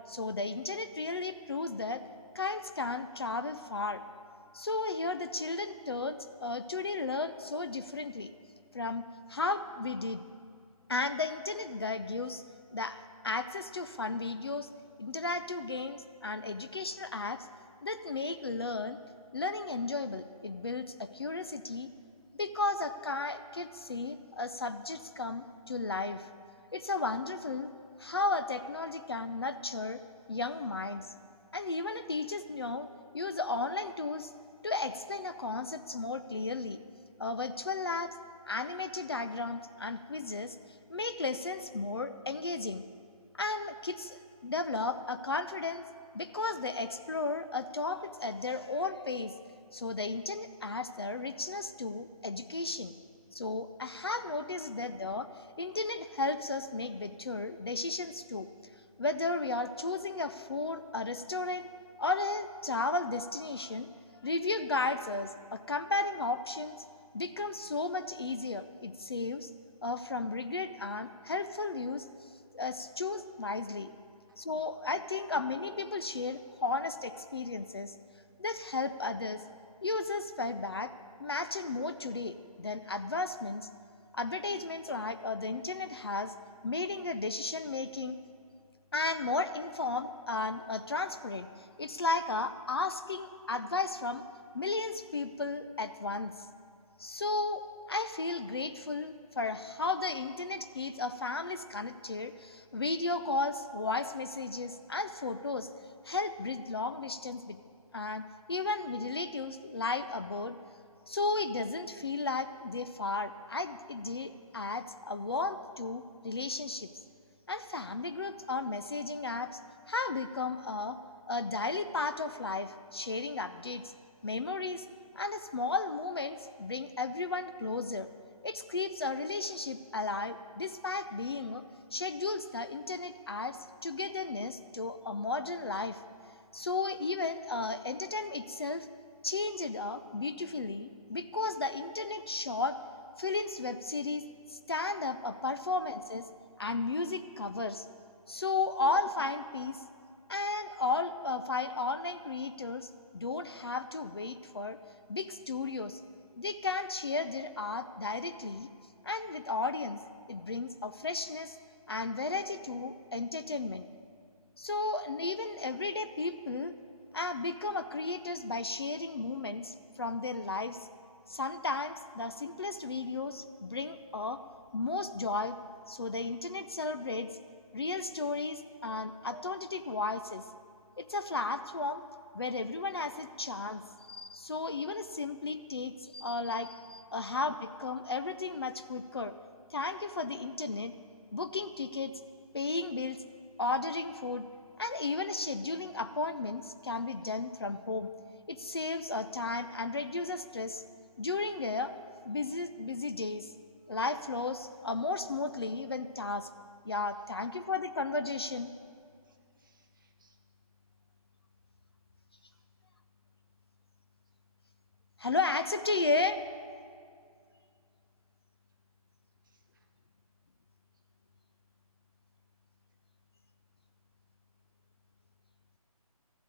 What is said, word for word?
So the internet really proves that kites can travel far. So here the children turns uh, today learn so differently from how we did. And the internet guide gives the access to fun videos, interactive games and educational apps that make learn learning enjoyable. It builds a curiosity because a ki- kids see a subjects come to life. It's a wonderful how a technology can nurture young minds. And even the teachers now use online tools to explain the concepts more clearly. Uh, virtual labs, animated diagrams, and quizzes make lessons more engaging. And kids develop a confidence because they explore a topics at their own pace. So the internet adds the richness to education. So I have noticed that the internet helps us make better decisions too. Whether we are choosing a food, a restaurant, or a travel destination, review guides us. Uh, comparing options becomes so much easier. It saves uh, from regret and helpful use us choose wisely. So I think uh, many people share honest experiences that help others. Users feedback matter more today than advancements. Advertisements like uh, the internet has making the decision making and more informed and uh, transparent. It's like uh, asking advice from millions people at once. So I feel grateful for how the internet keeps our families connected. Video calls, voice messages, and photos help bridge long distance with, and even with relatives live abroad. So it doesn't feel like they're far. I, it adds a warmth to relationships. And family groups or messaging apps have become a, a daily part of life. Sharing updates, memories, and small moments bring everyone closer. It keeps a relationship alive despite being schedules. The internet adds togetherness to a modern life. So even uh, entertainment itself changed uh, beautifully because the internet short films, web series, stand-up uh, performances, and music covers. So all find peace and all uh, find online creators don't have to wait for big studios. They can share their art directly and with audience. It brings a freshness and variety to entertainment. So even everyday people uh, become a creators by sharing moments from their lives. Sometimes the simplest videos bring a most joy. So the internet celebrates real stories and authentic voices. It's a platform where everyone has a chance. So even a simply takes uh, like uh, have become everything much quicker. Thank you for the internet, booking tickets, paying bills, ordering food, and even scheduling appointments can be done from home. It saves our time and reduces stress during a busy busy days. Life flows uh, more smoothly when tasked. Yeah, thank you for the conversation. Hello, accept ये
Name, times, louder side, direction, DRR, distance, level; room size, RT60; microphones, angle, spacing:
voice 1, 0.1-2.0 2.3-4.0 4.5-8.3 8.7-10.2 10.9-12.4 12.7-14.7 15.0-17.5 17.8-19.0 19.3-21.9 22.4-26.3 26.7-27.7 28.0-30.0 30.3-31.1 31.5-32.9 33.1-34.3 34.6-36.8 37.2-38.2 38.4-40.6 40.9-42.8 43.3-45.8 46.1-49.3 49.7-52.9 53.3-58.5 59.0-61.7 62.0-63.9 64.2-66.8 67.1-69.5 69.8-73.9 74.4-77.9 78.4-79.4 79.8-80.9 81.2-83.7 84.1-86.3 86.6-88.2 88.9-94.2 94.5-96.5 97.0-105.7 106.0-107.6 107.9-110.6 111.1-116.9 117.5-119.6 119.9-121.0 121.3-123.9 124.2-124.9 125.1-128.1 128.4-131.6 131.9-136.0 136.5-138.9 139.2-142.8 143.2-146.3 146.6-147.9 148.3-149.8 150.3-154.8 155.1-156.0 156.4-158.7 159.0-160.0 160.3-161.6 161.9-163.9 164.6-166.7 167.1-170.9 171.3-174.4 174.7-175.6 175.9-177.3 177.7-180.5 181.0-182.0 182.3-189.4 189.7-190.9 191.3-192.2 192.5-193.2 193.6-194.5 194.8-198.1 198.5-200.8 201.2-201.9 202.2-203.5 203.9-206.5 206.8-208.7 215.2-216.4, left 3 dB, 40° left, 11 dB, 0.5 m, -34 dB
voice 2, 209.2-210.4 212.4-212.6 219.4-219.9, right 4 dB, 35° right, 5 dB, 1.2 m, -70 dB
14.0 x 7.9 x 8.9 m, 2.3 s
figure-of-eight pair, 160°, 19 cm